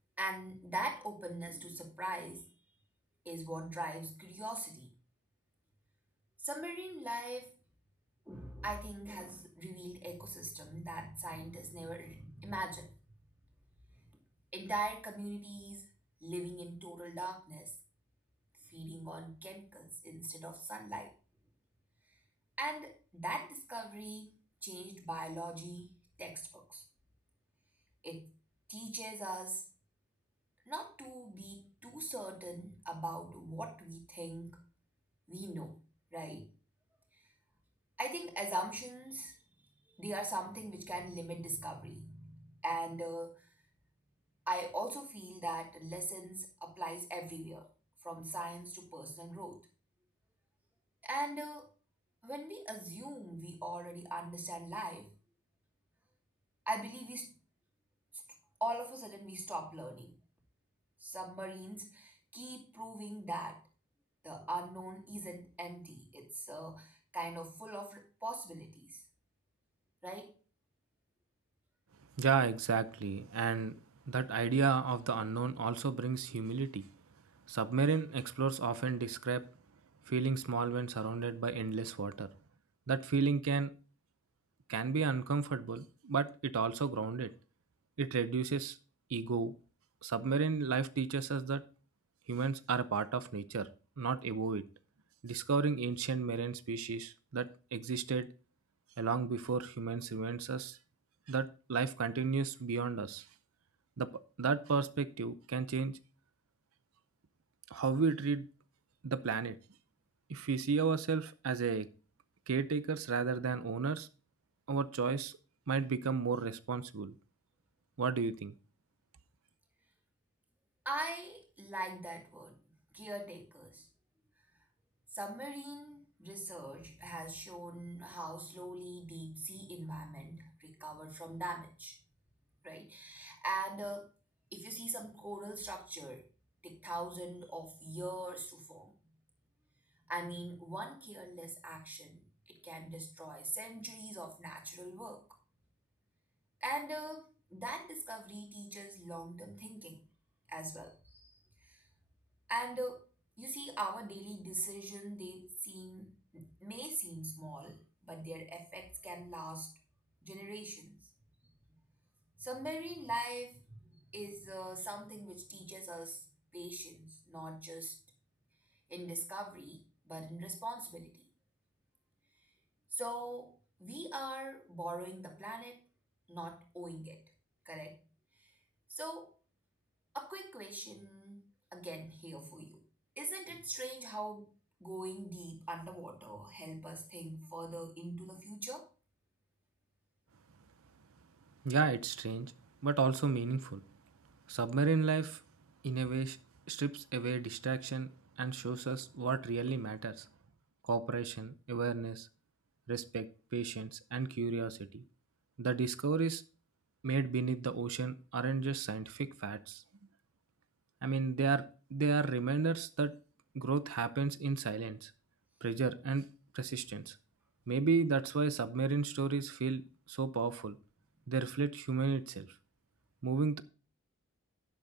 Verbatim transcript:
And that openness to surprise is what drives curiosity. Submarine life, I think, has revealed ecosystem that scientists never imagined. Entire communities living in total darkness, feeding on chemicals instead of sunlight. And that discovery changed biology textbooks. It teaches us not to be too certain about what we think we know, right? I think assumptions, they are something which can limit discovery. And uh, I also feel that lessons applies everywhere, from science to personal growth. And uh, when we assume we already understand life, I believe we s- all of a sudden we stop learning. Submarines keep proving that the unknown isn't empty. It's uh, kind of full of possibilities, right? Yeah, exactly. And that idea of the unknown also brings humility. Submarine explorers often describe feeling small when surrounded by endless water. That feeling can can be uncomfortable, but it also grounded. It reduces ego. Submarine life teaches us that humans are a part of nature, not above it. Discovering ancient marine species that existed long before humans reminds us that life continues beyond us. The, that perspective can change how we treat the planet. If we see ourselves as a caretakers rather than owners, our choice might become more responsible. What do you think? I like that word, caretakers. Submarine research has shown how slowly deep sea environment recover from damage, right? And uh, if you see some coral structure take thousands of years to form, I mean, one careless action, it can destroy centuries of natural work. And uh, that discovery teaches long-term thinking as well. And uh, you see, our daily decision they seem may seem small, but their effects can last generations. Submarine life is uh, something which teaches us patience, not just in discovery, but in responsibility. So we are borrowing the planet, not owing it, correct? So a quick question again here for you. Isn't it strange how going deep underwater help us think further into the future? Yeah, it's strange, but also meaningful. Submarine life, in a way, sh- strips away distraction and shows us what really matters: cooperation, awareness, respect, patience, and curiosity. The discoveries made beneath the ocean aren't just scientific facts. I mean, they are they are reminders that growth happens in silence, pressure, and persistence. Maybe that's why submarine stories feel so powerful. They reflect human itself, moving th-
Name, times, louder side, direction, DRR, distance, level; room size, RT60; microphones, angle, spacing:
voice 1, 0.2-2.5 3.2-4.9 6.4-7.5 8.3-12.9 14.5-15.9 16.2-17.7 18.6-21.1 22.6-24.3 24.6-25.9 26.2-26.8 28.0-28.3 28.7-29.6 30.7-34.6 35.3-35.7 36.1-36.5 37.1-37.2 38.0-39.3 39.9-43.5 44.5-47.7 48.0-49.6 51.0-51.7 52.2-55.1 56.7-57.3 58.6-60.1 61.0-63.6 64.2-69.0 70.0-70.3 120.8-122.5 122.9-123.9 125.1-132.0 132.6-134.1 134.5-136.2 136.6-138.9 140.1-145.2 146.6-150.0 150.5-151.4 151.6-151.8 152.5-153.0 153.4-157.8 158.0-159.7 160.2-161.1 162.4-166.3 166.5-167.9 168.9-169.8 170.0-171.1 172.9-173.5 173.8-175.8 176.3-177.2 177.7-178.0 178.4-178.5 178.9-179.3 180.1-181.4 181.7-182.8 183.2-184.5 184.8-188.9, right 1 dB, 10° right, 0 dB, 2.6 m, -42 dB
voice 2, 72.2-73.7 74.1-76.8 77.5-79.4 80.1-82.3 82.9-83.7 84.7-87.3 88.0-88.8 89.1-89.5 90.0-91.6 92.3-93.7 94.0-94.6 95.2-98.3 99.0-100.8 101.3-103.3 104.0-104.1 104.4-106.0 107.7-108.5 109.0-109.6 110.3-111.9 112.5-114.1 114.7-115.3 115.7-117.1 118.0-118.5 191.6-192.5 192.8-193.8 194.5-195.4 195.8-196.4 196.7-198.1 198.4-200.3 200.9-202.3 202.9-203.3 203.5-205.0 205.6-206.4 207.0-209.8 211.0-211.6 211.9-213.1 213.5-215.1 215.6-216.2 216.5-217.2 217.7-219.8 220.1-220.8 221.3-222.5 223.2-223.6, right 5 dB, 85° right, 13 dB, 0.6 m, -33 dB
12.0 x 11.0 x 2.7 m, 0.35 s
head